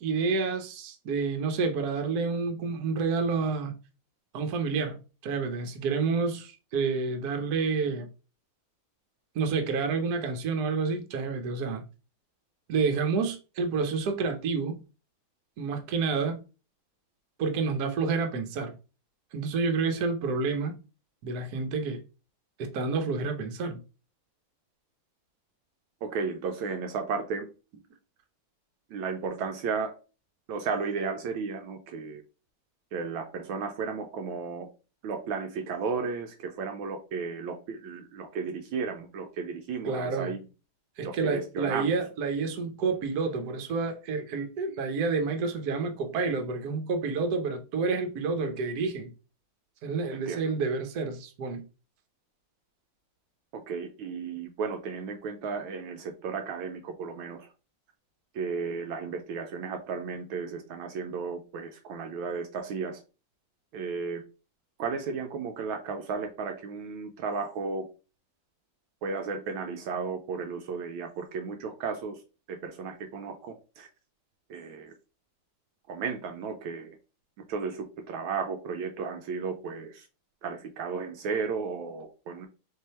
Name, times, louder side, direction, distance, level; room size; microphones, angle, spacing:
voice 1, 0.0-3.7 4.3-8.1 9.3-11.8 12.7-14.8 15.6-16.4 17.4-18.8 19.3-20.8 21.2-22.0 22.6-23.8 39.8-40.3 41.0-49.1 49.8-51.7, right 4 dB, 60° right, 1.1 m, -29 dB
voice 2, 26.0-27.5 28.9-30.0 30.5-32.2 32.9-34.7 35.0-40.4 41.0-41.9 50.1-50.4 53.5-57.5 58.3-63.0 63.7-64.2 64.8-67.9 69.0-72.2 72.5-73.9 74.5-74.9 75.9-77.0 77.5-80.1 80.4-82.5, right 5 dB, 75° right, 1.3 m, -34 dB
3.7 x 3.3 x 4.2 m
omnidirectional pair, 2.3 m